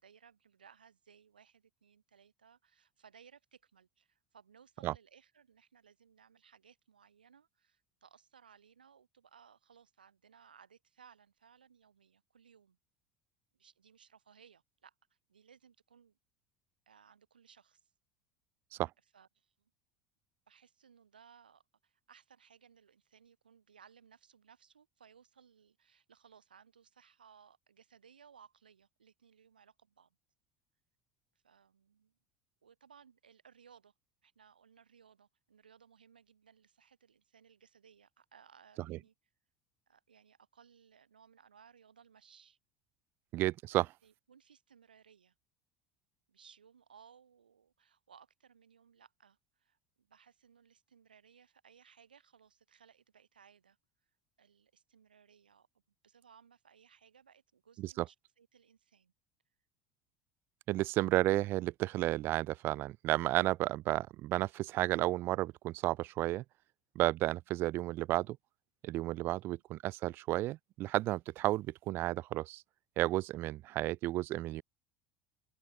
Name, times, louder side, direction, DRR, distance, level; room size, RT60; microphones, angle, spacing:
voice 1, 0.0-12.8 13.5-14.9 15.3-16.2 16.9-17.9 19.1-19.7 20.5-30.2 31.4-32.1 32.6-33.9 34.2-39.1 39.9-42.6 44.0-45.3 46.3-53.8 54.4-55.7 56.0-59.1, right 7 dB, 85° right, 2.9 m, -62 dB
voice 2, 43.3-43.9 57.8-58.0 60.7-66.4 67.0-68.4 68.8-72.6 73.0-74.6, right 16 dB, 50° right, 0.4 m, -32 dB
open air
hypercardioid pair, 70°, 5 cm